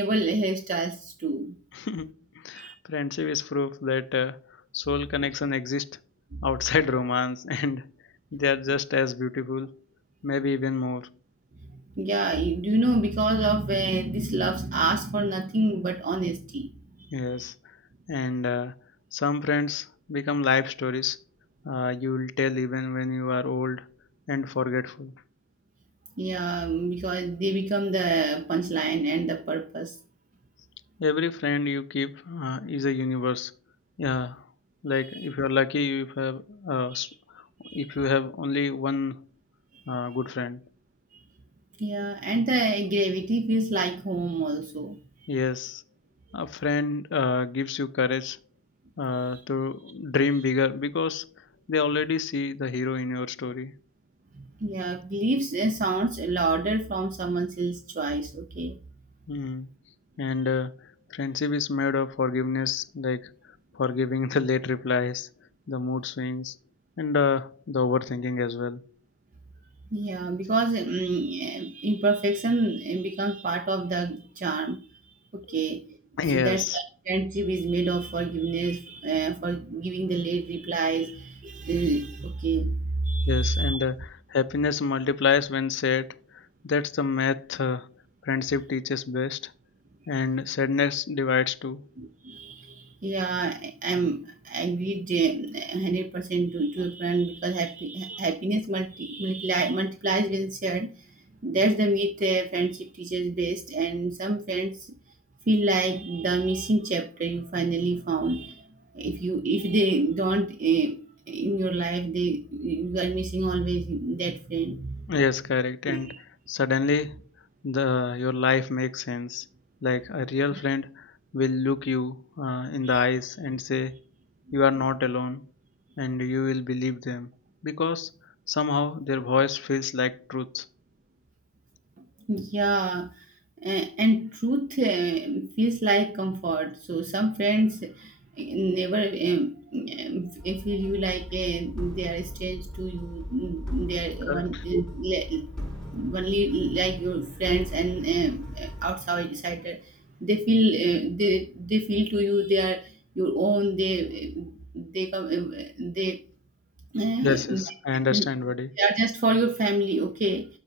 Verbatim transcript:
hairstyles too. Friendship is proof that uh, soul connection exists outside romance and they are just as beautiful, maybe even more. Yeah, you do know because of uh, this loves ask for nothing but honesty. Yes, and uh, some friends become life stories uh, you will tell even when you are old and forgetful. Yeah, because they become the punchline and the purpose. Every friend you keep uh, is a universe. Yeah, like if you are lucky, you have uh, s- if you have only one uh, good friend. Yeah, and the gravity feels like home also. Yes, a friend uh, gives you courage uh, to dream bigger because they already see the hero in your story. Yeah, beliefs uh, sounds louder from someone else's choice. Okay. Hmm. And uh, friendship is made of forgiveness, like forgiving the late replies, the mood swings, and uh, the overthinking as well. Yeah, because um, imperfection uh, becomes part of the charm. Okay, so that's Yes, why friendship is made of forgiveness, uh, for giving the late replies. Uh, okay, yes, and uh, happiness multiplies when shared. That's the math uh, friendship teaches best, and sadness divides too. yeah, I- I'm agreed one hundred percent to, to a friend because happy, happiness multi, multiply, multiplies when shared. That's the myth uh, friendship teaches best, and some friends feel like the missing chapter you finally found. If you if they don't uh, in your life, they you are missing always that friend. Yes, correct. And suddenly, the your life makes sense. Like a real friend will look you uh, in the eyes and say, "You are not alone," and you will believe them because somehow their voice feels like truth. Yeah, a- and truth uh, feels like comfort. So some friends uh, never um, um, feel you like uh, they are strange to you. Mm, They are one, Correct. uh, le- only like your friends and um, outside outsider. They feel uh, they they feel to you they are your own. They they come uh, they. Uh, Yes, yes, I understand, buddy. they are just for your family, okay.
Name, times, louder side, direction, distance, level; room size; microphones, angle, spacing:
voice 1, 0.0-1.6 2.5-2.8 6.3-6.4 12.0-16.7 26.2-30.0 34.9-35.3 36.9-37.1 37.6-37.9 39.9-40.0 41.8-45.0 49.2-49.4 54.4-58.8 69.9-74.9 75.3-76.0 76.2-82.8 83.0-83.9 92.0-101.1 101.4-104.9 105.5-108.7 108.9-115.0 115.9-116.2 122.8-123.1 132.3-133.4 133.6-145.4 145.9-156.2 156.9-157.6 158.1-158.3 158.8-160.5, right 2 dB, 35° right, 0.5 m, -27 dB
voice 2, 1.7-4.4 4.7-5.9 6.4-7.9 8.3-9.8 10.2-11.1 17.1-17.5 18.1-18.7 19.1-21.2 21.6-23.9 24.3-25.1 31.0-33.5 34.0-34.4 34.8-37.1 37.3-37.4 37.7-39.2 39.9-40.6 45.3-45.8 46.3-48.4 49.0-51.3 51.7-53.7 59.3-59.7 60.2-63.4 63.7-65.3 65.7-66.6 67.0-68.9 75.5-75.6 76.2-76.8 83.3-87.9 88.2-89.5 90.1-91.8 109.0-109.1 115.1-116.1 116.5-117.1 117.6-119.5 119.8-123.9 124.5-125.4 126.0-127.3 127.6-128.1 128.5-130.7 143.7-143.9 144.3-144.6 157.2-158.7, left 5 dB, 55° left, 0.4 m, -27 dB
sound 1, 140.4-148.9, left 1 dB, 5° left, 4.5 m, -37 dB
12.0 x 5.3 x 2.7 m
head